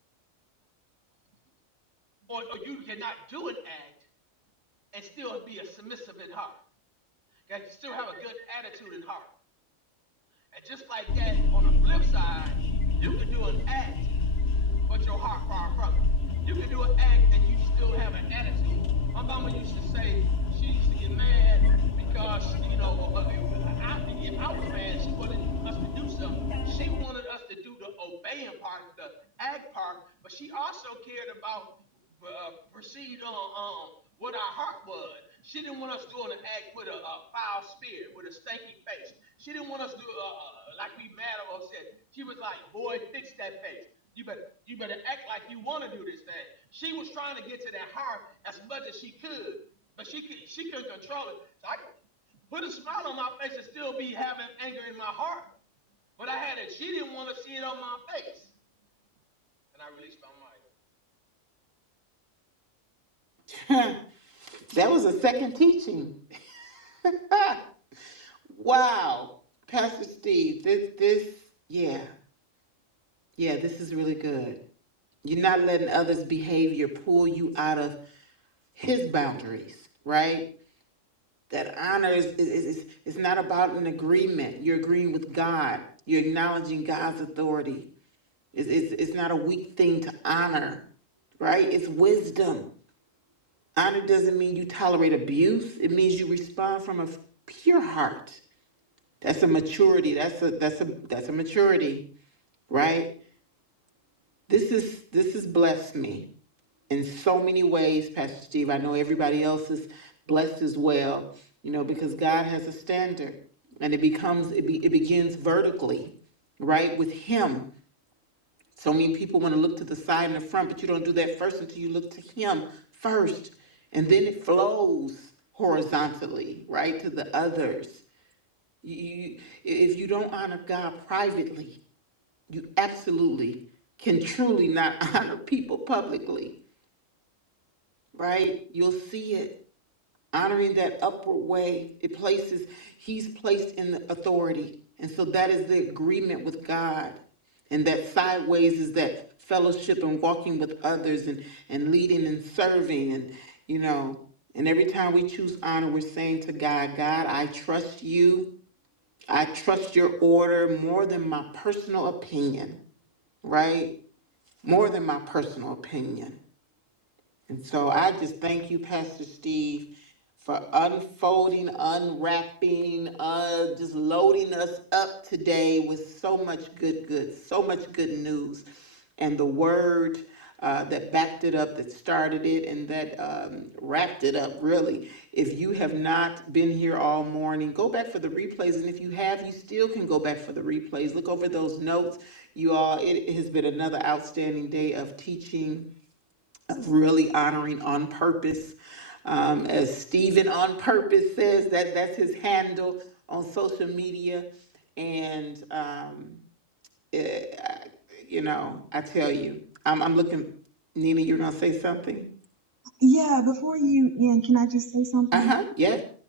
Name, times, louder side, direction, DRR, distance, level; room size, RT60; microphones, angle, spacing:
voice 1, 2.2-3.9 4.9-6.6 7.3-9.3 10.5-12.6 13.0-14.1 14.9-16.1 16.4-18.9 19.1-20.2 20.5-21.6 21.9-26.4 26.6-31.7 32.2-33.9 34.2-43.8 44.1-49.6 50.0-51.9 52.4-55.5 56.2-58.5 59.7-60.6, right 2 dB, 55° right, 4 dB, 4.4 m, -38 dB
sound 1, 11.1-27.0, left 4 dB, 50° left, 1.7 m, -25 dB
voice 2, 63.5-64.0 64.4-67.6 67.9-69.3 69.7-71.3 71.7-72.1 73.4-74.6 75.2-77.9 78.8-80.4 81.5-85.8 86.1-87.8 88.5-90.8 91.4-92.6 93.8-97.2 97.5-98.4 99.2-102.0 102.7-103.1 104.5-106.2 106.9-111.2 111.6-113.3 113.8-116.1 116.6-117.6 118.8-123.4 123.9-125.3 125.6-127.9 128.8-131.8 132.5-133.6 134.0-136.5 138.1-139.5 140.3-144.7 145.0-147.1 147.7-149.1 149.5-154.2 154.5-158.5 159.3-162.8 163.4-163.9 164.6-166.3 167.5-170.1 170.5-195.9 196.7-203.0 203.3-204.4 205.0-206.4 207.1-210.5 211.0-212.3 215.3-216.0, right 3 dB, 70° right, 3 dB, 2.4 m, -25 dB
voice 3, 213.0-215.5, right 3 dB, 15° right, 6 dB, 1.2 m, -22 dB
30.0 x 12.5 x 3.6 m, 0.40 s
omnidirectional pair, 1.4 m